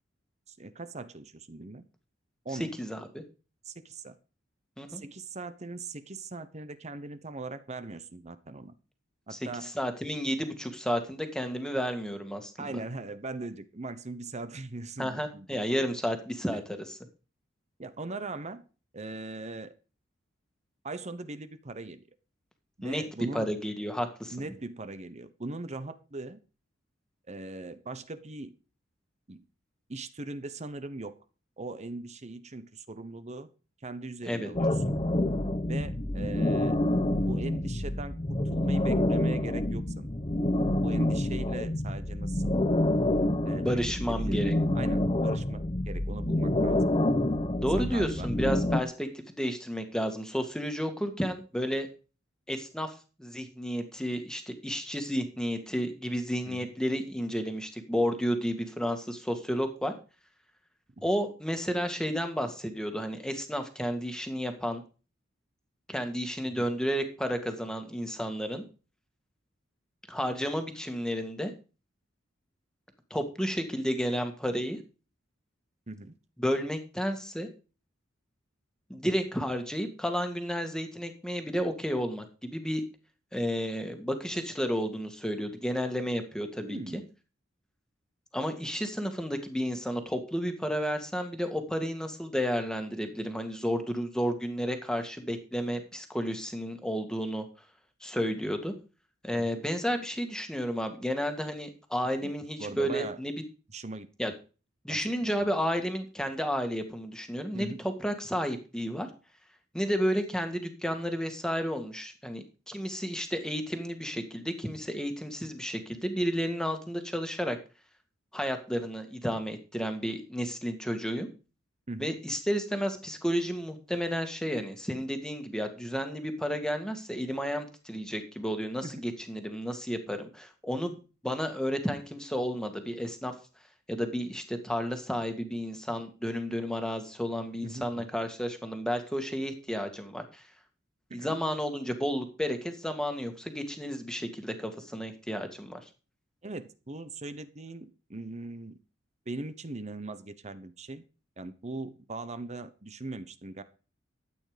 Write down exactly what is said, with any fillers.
E, kaç saat çalışıyorsun günde? sekiz abi. sekiz saat. Hı hı. sekiz saatinin sekiz saatini de kendini tam olarak vermiyorsun zaten ona. Hatta sekiz saatimin yedi buçuk saatinde kendimi vermiyorum aslında. Aynen, aynen. Ben de önceki maksimum bir saat veriyorsun. Ya yarım saat bir saat arası. Ya ona rağmen e, ay sonunda belli bir para geliyor. Net bunun, bir para geliyor, haklısın. Net bir para geliyor. Bunun rahatlığı e, başka bir iş türünde sanırım yok. O endişeyi, çünkü sorumluluğu kendi üzerine evet. alıyorsun. Ve e, bu endişeden kurtulmayı beklemeye gerek yok sanırım. Bu endişeyle sadece nasıl e, barışmam e, gerek. Aynen, barışmak gerek. Onu bulmak lazım. Doğru Mesela diyorsun. Ben... Biraz perspektifi değiştirmek lazım. Sosyoloji okurken böyle esnaf zihniyeti, işte işçi zihniyeti gibi zihniyetleri incelemiştik. Bourdieu diye bir Fransız sosyolog var. O mesela şeyden bahsediyordu. Hani esnaf, kendi işini yapan, kendi işini döndürerek para kazanan insanların harcama biçimlerinde toplu şekilde gelen parayı hı hı. bölmektense direkt harcayıp kalan günler zeytin ekmeğe bile okey olmak gibi bir e, bakış açıları olduğunu söylüyordu. Genelleme yapıyor tabii ki. Ama işçi sınıfındaki bir insana toplu bir para versem bile o parayı nasıl değerlendirebilirim? Hani zor zor günlere karşı bekleme psikolojisinin olduğunu söylüyordu. Ee, benzer bir şey düşünüyorum abi. Genelde hani ailemin hiç böyle ne bir ya düşününce abi ailemin kendi aile yapımı düşünüyorum. Ne bir toprak sahipliği var, ne de böyle kendi dükkanları vesaire olmuş. Hani kimisi işte eğitimli bir şekilde, kimisi eğitimsiz bir şekilde birilerinin altında çalışarak hayatlarını idame ettiren bir neslin çocuğuyum. Hı. Ve ister istemez psikolojim muhtemelen şey, yani senin dediğin gibi ya düzenli bir para gelmezse elim ayağım titreyecek gibi oluyor. Nasıl geçinirim, nasıl yaparım? Onu bana öğreten kimse olmadı. Bir esnaf ya da bir işte tarla sahibi bir insan, dönüm dönüm arazisi olan bir insanla karşılaşmadım. Belki o şeye ihtiyacım var. Zamanı olunca bolluk bereket, zamanı yoksa geçiniriz bir şekilde kafasına ihtiyacım var. Evet, bu söylediğin benim için de inanılmaz geçerli bir şey. Yani bu bağlamda düşünmemiştim.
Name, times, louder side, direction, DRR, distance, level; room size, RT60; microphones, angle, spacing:
voice 1, 0.5-1.8 2.4-2.7 3.6-4.1 4.9-8.7 9.3-9.7 12.6-15.6 17.8-18.7 18.9-19.7 20.8-22.0 22.8-23.5 24.3-26.4 27.3-28.5 29.3-29.4 29.9-31.2 31.6-33.5 33.8-35.0 35.7-36.8 37.2-40.1 40.8-42.5 43.4-46.8 47.7-48.3 56.4-56.7 61.0-61.1 66.5-66.7 75.9-76.1 86.6-87.1 99.3-99.6 102.2-102.3 102.6-103.2 103.7-104.1 104.9-105.0 107.5-107.8 121.9-122.1 128.8-128.9 137.6-138.1 141.1-141.3 146.4-148.8 149.3-151.0 151.4-153.6, right 2 dB, 35° right, 12 dB, 1.0 m, -40 dB
voice 2, 2.8-3.2 4.8-5.0 9.3-9.4 9.8-12.7 15.0-17.0 22.8-23.0 23.3-24.3 34.3-34.5 43.6-44.5 47.6-51.9 52.5-52.9 53.2-59.9 61.0-64.8 65.9-68.6 70.1-71.5 73.1-74.8 76.4-77.5 78.9-82.8 83.3-87.0 88.3-97.5 98.0-98.7 99.2-103.3 104.2-104.4 104.8-109.1 109.7-117.6 118.3-121.3 122.0-131.0 131.2-133.3 133.9-140.4 141.1-145.8, equal, 5° left, 6 dB, 1.9 m, -32 dB
sound 1, 34.5-48.8, left 1 dB, 30° left, 0.9 m, -27 dB
13.0 x 9.1 x 5.1 m, 0.34 s
head